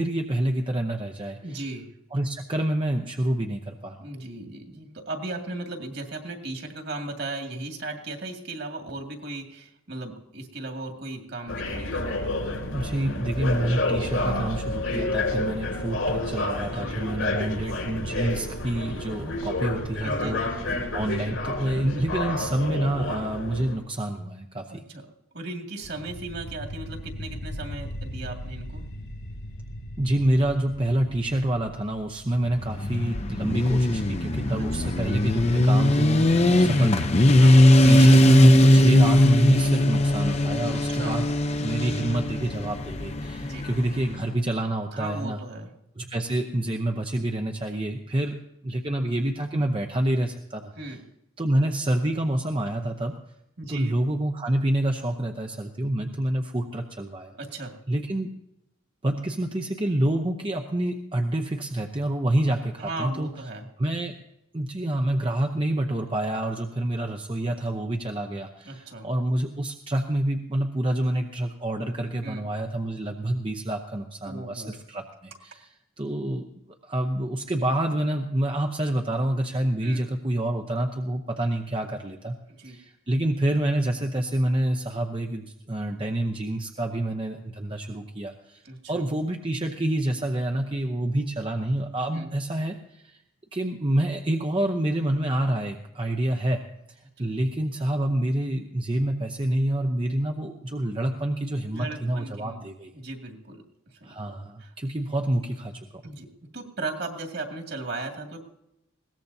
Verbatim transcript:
फिर ये पहले की तरह ना रह जाए जी। और इस चक्कर में मैं शुरू भी नहीं कर पा रहा हूँ। जी, जी, जी। तो अभी आपने मतलब जैसे आपने टी-शर्ट का काम बताया, यही स्टार्ट किया था, इसके अलावा और भी कोई मतलब इसके अलावा और कोई काम भी करे क्या? जी, देखिए मैंने टी-शर्ट का काम शुरू किया था, फिर मैंने फूड ट्रक चलवाया था, फिर मैंने ब्रांडेड जीन्स की जो कॉपी होती है वो ऑनलाइन तो अ, लेकिन इन सब में ना अ, मुझे नुकसान हुआ है काफ़ी। अच्छा, और इनकी समय सीमा क्या थी? मतलब कितने-कितने समय दिया आपने इनको? जी, मेरा जो पहला टी-शर्ट वाला था ना, उसमें मैंने काफ़ी लंबी कोशिश की क्योंकि तब उससे पहले के जो मेरे काम थे वो सफल थे। उसमें मैंने छह आठ महीने सिर्फ़ नुकसान उठाया और उसके बाद मेरी हिम्मत देखिए जवाब दे गई। जी। क्योंकि देखिए घर भी चलाना होता हाँ, है वो ना, तो है। कुछ पैसे जेब में बचे भी रहने चाहिए। फिर लेकिन अब ये भी था कि मैं बैठा नहीं रह सकता था। हुँ। तो मैंने सर्दी का मौसम आया था तब, तो जी। लोगों को खाने-पीने का शौक रहता है सर्दियों में, तो मैंने फूड ट्रक चलवाया। अच्छा। लेकिन बदकिस्मती से कि लोगों के अपने अड्डे फिक्स रहते हैं और वो वहीं जाके खाते हाँ, हैं, वो तो तो है। मैं जी हाँ, मैं ग्राहक नहीं बटोर पाया और जो फिर मेरा रसोइया था वो भी चला गया अच्छा। और मुझे उस ट्रक में भी मतलब पूरा जो मैंने ट्रक ऑर्डर करके हुँ। बनवाया था, मुझे लगभग बीस लाख का नुकसान हुआ ओहो! सिर्फ़ ट्रक में। तो अब उसके बाद मैंने मैं आप सच बता रहा हूँ अगर शायद मेरी हुँ। जगह कोई और होता ना, तो वो पता नहीं क्या कर लेता। जी। लेकिन फिर मैंने जैसे-तैसे मैंने साहब एक अ, डेनिम जीन्स का भी मैंने धंधा शुरू किया और अच्छा। वो भी टी-शर्ट की ही जैसा गया ना कि वो भी चला नहीं। अब हुँ। ऐसा है कि मैं एक और मेरे मन में आ रहा है, एक आइडिया है, अच्छा। लेकिन साहब अब मेरे जेब में पैसे नहीं है और मेरी ना वो जो लड़कपन की जो हिम्मत थी ना, वो लड़कपन की जवाब हिम्मत। दे गई। जी, बिल्कुल, सही बात। हाँ, क्योंकि बहुत मुँह की खा चुका हूँ। जी, तो ट्रक आप जैसे आपने चलवाया था तो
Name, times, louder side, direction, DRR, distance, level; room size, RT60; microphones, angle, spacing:
voice 1, 0.0-1.6 2.1-4.1 12.7-20.6 20.9-24.8 30.0-37.4 37.6-41.3 41.6-45.4 46.0-51.0 51.4-53.2 53.7-57.3 57.9-58.3 59.0-63.3 63.8-64.1 64.5-75.7 76.0-76.4 76.8-82.4 82.6-88.6 88.9-93.2 93.5-96.6 96.9-102.9 104.0-106.0, right 1 dB, 25° right, 3 dB, 0.8 m, -27 dB
voice 2, 1.4-1.9 4.0-12.0 16.7-17.4 20.0-20.5 24.7-25.1 25.3-28.9 34.7-34.9 36.8-38.0 40.9-41.2 43.4-43.7 44.9-45.7 50.8-51.0 53.6-53.9 57.4-57.7 62.8-63.7 68.7-69.1 72.2-72.5 74.2-74.7 79.8-80.0 82.6-82.8 88.6-89.0 92.1-92.3 97.2-97.3 101.7-102.7 102.9-103.6 103.9-104.3 104.6-104.7 106.0-106.3 106.5-108.5, right 2 dB, 55° right, 2 dB, 2.2 m, -36 dB
sound 1, 11.5-23.8, left 2 dB, 80° left, 4.4 m, -29 dB
sound 2, 25.8-36.8, equal, 60° left, 2.6 m, -40 dB
Motorcycle, 32.4-44.1, left 1 dB, 30° left, 0.7 m, -19 dB
21.5 x 17.5 x 2.7 m, 0.82 s
head